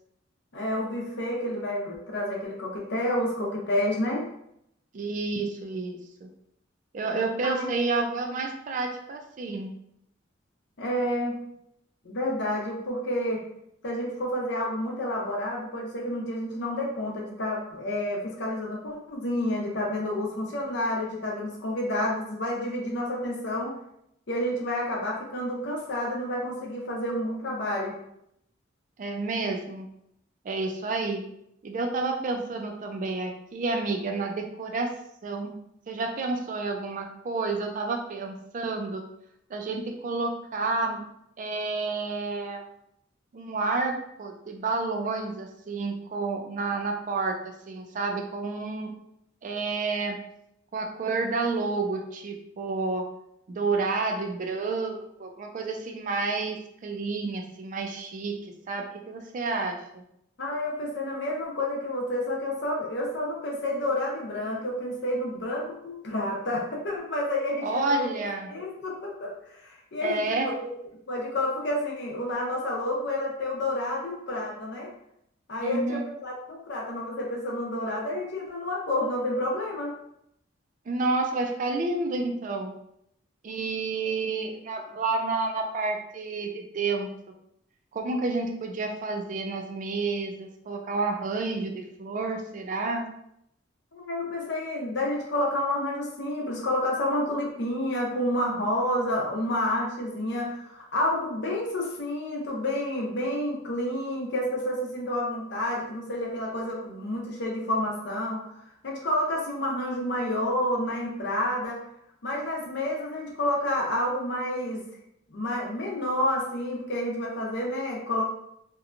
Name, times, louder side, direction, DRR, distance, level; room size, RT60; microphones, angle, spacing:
voice 1, 0.5-4.2 7.4-7.7 10.8-11.4 12.0-13.4 13.8-23.7 24.3-27.9 60.4-68.1 68.5-70.7 71.1-74.9 75.5-79.9 93.9-108.5 108.8-111.8 112.2-114.8 115.3-118.2, left 1 dB, 60° left, -2 dB, 0.7 m, -29 dB
voice 2, 4.9-6.3 6.9-9.7 29.0-29.9 30.4-31.2 31.6-34.9 35.2-35.5 35.9-39.0 39.5-41.0 41.4-42.7 43.3-48.9 49.4-50.2 50.7-53.0 53.5-60.0 67.6-68.5 70.0-70.5 75.6-76.0 80.9-82.7 83.4-87.1 87.9-93.0, right 3 dB, 40° right, 3 dB, 0.3 m, -30 dB
2.8 x 2.2 x 2.5 m, 0.76 s
head